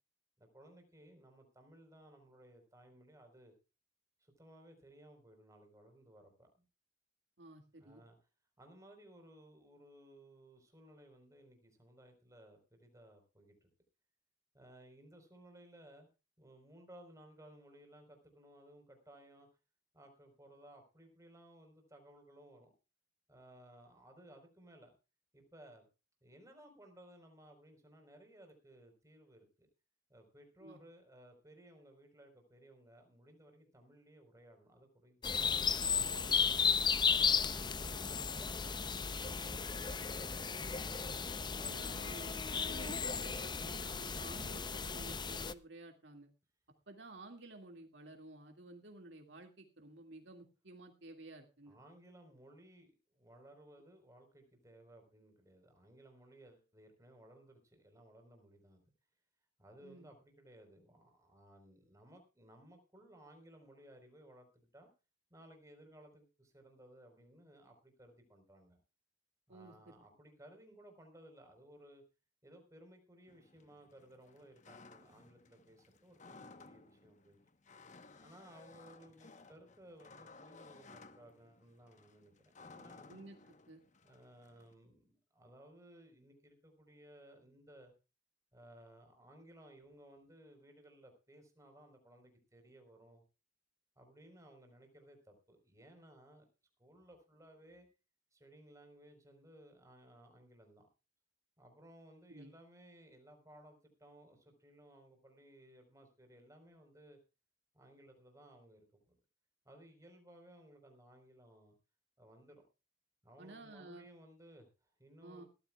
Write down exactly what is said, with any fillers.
அந்த குழந்தைக்கு நம்ம தமிழ் தான் நம்மளுடைய தாய்மொழி. அது சுத்தமாவே தெரியாம போயிடும் நாளைக்கு வளர்ந்து வரப்ப. ஆ ஆ சரி. அந்த மாதிரி ஒரு ஒரு சூழ்நிலை வந்து இன்னைக்கு சமுதாயத்தில பெரிதா போய்க்கிட்டுருக்கு. அ இந்த சூழ்நிலையில மு மூன்றாவது, நான்காவது மொழியெல்லாம் கத்துக்கணும். அதுவும் கட்டாயம் ஆக்க போறதா அப்படி இப்படிலாம் வந்து தகவல்களும் வரும். அ அது அதுக்கு மேல. இப்ப என்னதான் பண்றது நம்ம அப்படின்னு சொன்னா, நெறைய அதுக்கு தீர்வு இருக்கு. அ ஆ. பெற்றோரு, அ பெரியவங்க வீட்ல இருக்க பெரியவங்க முடிந்த வரைக்கும் தமிழ்லயே உரையாடணும். அது குறி தமிழ்லயே உரையாடுறாங்க. அப்பதான் ஆங்கில மொழி வளரும். அது வந்து உன்னுடைய வாழ்க்கைக்கு ரொம்ப மிக முக்கியமா தேவையா இருக்குங்கிறீங்க. ஆங்கில மொழி வளருவது வாழ்க்கைக்கு தேவை அப்படின்னு கிடையாது. ஆங்கில மொழி அது ஏற்கனவே வளர்ந்துருச்சு. எல்லாம் வளர்ந்த மொழி தான் அது. அது வந்து ம். அப்படி கிடையாது. ஆ நமக் நமக்குள் ஆங்கில மொழி அறிவை வளர்த்துக்கிட்டா, நாளைக்கு எதிர்காலத்துக்கு சிறந்தது அப்படின்னு அப்படி கருதி பண்றாங்க. ஓ! ஆ சரி. அப்படி கருதியும் கூட பண்றதில்ல. அது ஒரு ஏதோ பெருமைக்குரிய விஷயமா கருதுறவங்களும் இருக்காங்க. ஆங்கிலத்தில பேசுறது ஒரு பெருமைக்குரிய விஷயம் அப்படின்னு. ஆனா அவங்களுடைய கருத்த வந்து புரிந்து கொள்ள மாட்றாங்கன்னு தான் நான் நினைக்கிறேன். என்னன்னா, என்ன கருத்து? அம் அதாவது இன்னைக்கு இருக்கக்கூடிய இந்த அ ஆங்கிலம் இவங்க வந்து வீடுகள்ல பேசினா தான் அந்த குழந்தைக்கு தெரிய வரும் அப்படின்னு அவங்க நினைக்கிறதே தப்பு. ஏன்னா, ஸ்கூல்ல ஃபுல்லாவே ஸ்டடியிங் லாங்குவேஜ் வந்து ஆ ஆங்கிலம் தான். அப்புறம் வந்து சரி. எல்லாமே எல்லா பாடத்திட்டம் சுற்றிலும் அவங்க பள்ளி அட்மாஸ்பியர் எல்லாமே வந்து ஆங்கிலத்தில தான் அவங்க இருக்க போகுது. அது இயல்பாவே அவங்களுக்கு அந்த ஆங்கிலம் வந்துரும். ஆனா அவங்களுக்கு மறுபடியும் வந்து ஆ இன்னும்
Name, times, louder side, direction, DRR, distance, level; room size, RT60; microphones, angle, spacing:
voice 1, 0.4-3.5 4.2-6.7 7.8-8.2 8.6-13.7 14.5-16.1 16.4-19.5 19.9-22.7 23.3-24.9 25.3-25.9 26.2-29.7 30.1-36.7 37.3-41.0 41.6-41.8 51.7-58.8 59.6-64.9 65.3-68.8 69.5-72.0 72.4-77.4 78.2-83.1 84.0-87.9 88.5-93.2 94.0-96.5 96.8-97.9 98.3-100.9 101.6-107.2 107.7-109.2 109.6-111.7 112.2-112.6 113.2-115.5, right 1 dB, 20° right, 5 dB, 4.3 m, -60 dB
voice 2, 7.4-8.0 30.6-30.8 41.6-46.3 46.9-51.8 59.8-60.1 69.5-69.7 83.1-83.8 102.3-102.5 113.4-114.1 115.2-115.4, right 2 dB, 75° right, 3 dB, 2.2 m, -53 dB
sound 1, 35.2-45.5, left 6 dB, 25° left, 0.6 m, -35 dB
sound 2, 73.3-84.7, left 3 dB, 40° left, 1.1 m, -59 dB
21.5 x 14.0 x 2.4 m, 0.31 s
head